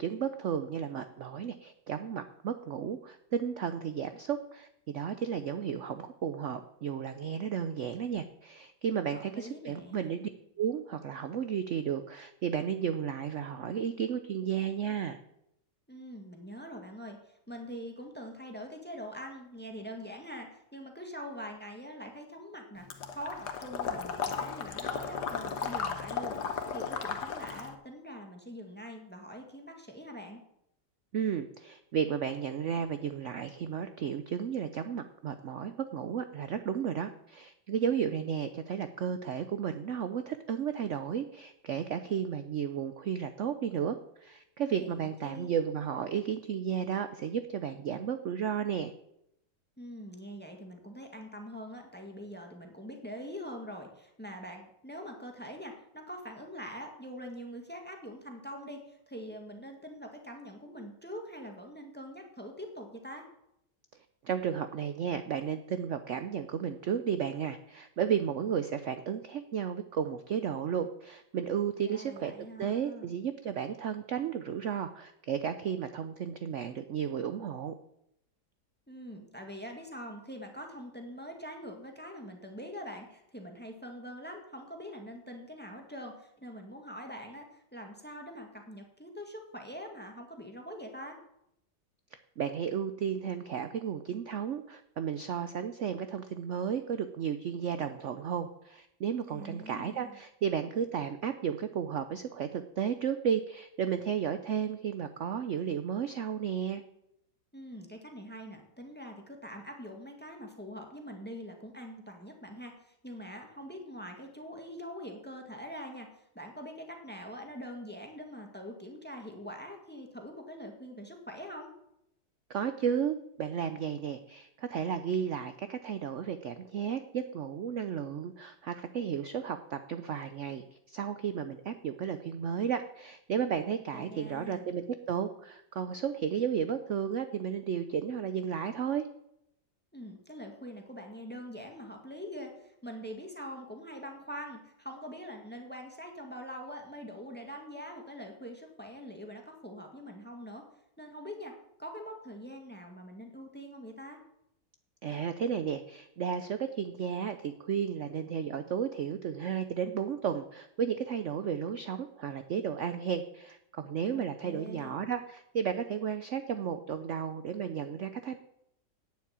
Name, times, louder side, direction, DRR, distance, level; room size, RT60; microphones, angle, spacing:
voice 1, 0.0-10.3 10.6-15.2 31.1-48.9 64.2-72.3 72.6-77.7 92.4-106.8 122.5-139.1 155.0-168.4, right 8 dB, 65° right, 10 dB, 0.7 m, -33 dB
voice 2, 9.1-10.1 15.9-22.9 23.1-30.4 44.8-45.5 49.8-63.3 71.8-73.1 78.9-91.2 99.3-100.2 107.5-116.1 116.3-121.7 133.9-134.7 139.9-150.6 151.0-151.5 151.8-154.2 164.1-165.0, equal, 5° left, 2 dB, 1.6 m, -44 dB
Water / Liquid, 22.9-27.7, left 6 dB, 70° left, 1.6 m, -35 dB
9.4 x 7.5 x 8.6 m, 0.80 s
omnidirectional pair, 1.9 m